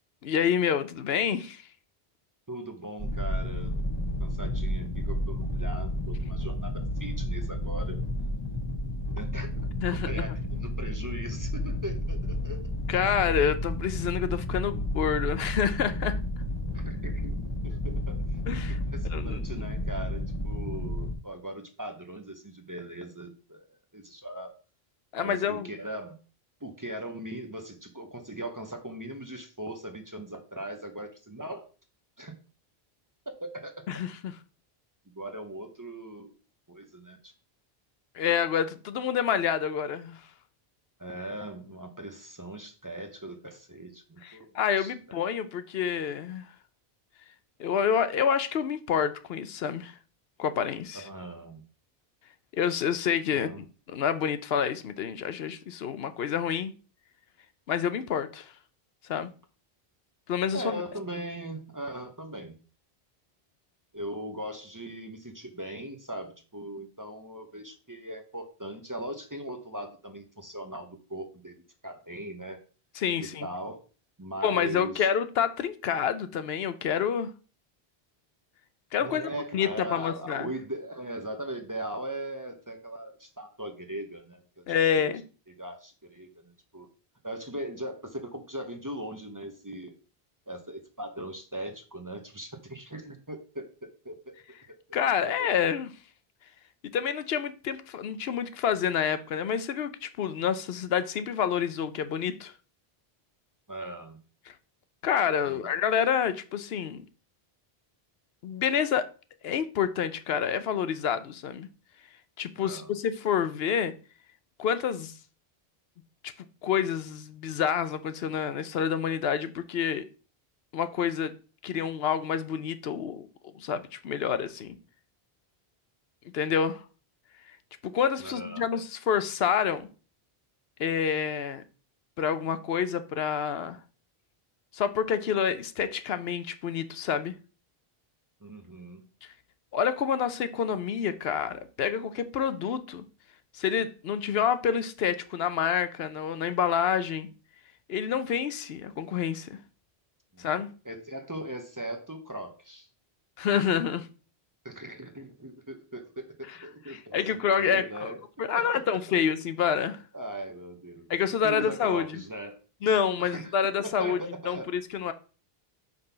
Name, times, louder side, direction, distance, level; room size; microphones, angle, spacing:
voice 1, 0.2-1.6 9.8-10.4 12.9-16.2 18.5-18.8 19.1-19.6 25.1-25.7 33.9-34.3 38.1-40.2 44.2-46.4 47.6-49.9 50.4-51.0 52.5-56.7 57.7-58.5 59.1-59.3 60.3-60.8 73.0-73.5 74.4-77.3 78.9-79.2 79.5-80.5 84.7-85.2 94.9-95.9 96.9-102.5 104.5-104.6 105.0-107.0 108.4-109.1 109.4-111.7 112.4-113.9 114.6-115.1 116.2-116.3 116.6-120.0 120.7-121.3 121.6-123.3 123.6-124.7 126.3-126.8 127.8-129.9 130.8-131.6 132.2-133.8 134.7-137.3 139.7-143.0 143.6-147.3 147.9-149.6 150.4-150.7 153.4-154.1 157.1-158.1 158.4-160.0 161.1-162.2 162.8-164.2 164.5-165.1, left 8 dB, 80° left, 0.9 m, -28 dB
voice 2, 2.5-3.8 4.2-8.0 9.2-9.5 9.9-12.7 16.7-17.4 17.6-18.2 18.7-23.6 23.9-24.5 25.2-26.2 26.6-31.7 32.2-32.3 33.3-33.8 35.1-36.3 36.7-37.3 41.0-44.5 44.8-45.2 50.9-51.6 53.3-53.6 60.5-62.6 63.9-71.6 71.8-72.6 73.2-73.8 74.2-75.1 79.0-84.6 85.6-86.9 87.2-89.9 90.5-94.4 95.2-95.3 103.7-104.2 105.4-105.6 112.6-113.0 128.2-128.7 138.4-139.1 150.3-150.5 150.8-152.9 154.6-158.2 158.5-158.8 160.1-161.1 161.4-162.6 163.2-163.5 163.8-164.7, right 1 dB, 20° right, 0.8 m, -39 dB
sound 1, 3.0-21.1, left 1 dB, 25° left, 1.6 m, -31 dB
5.4 x 4.0 x 5.6 m
omnidirectional pair, 1.0 m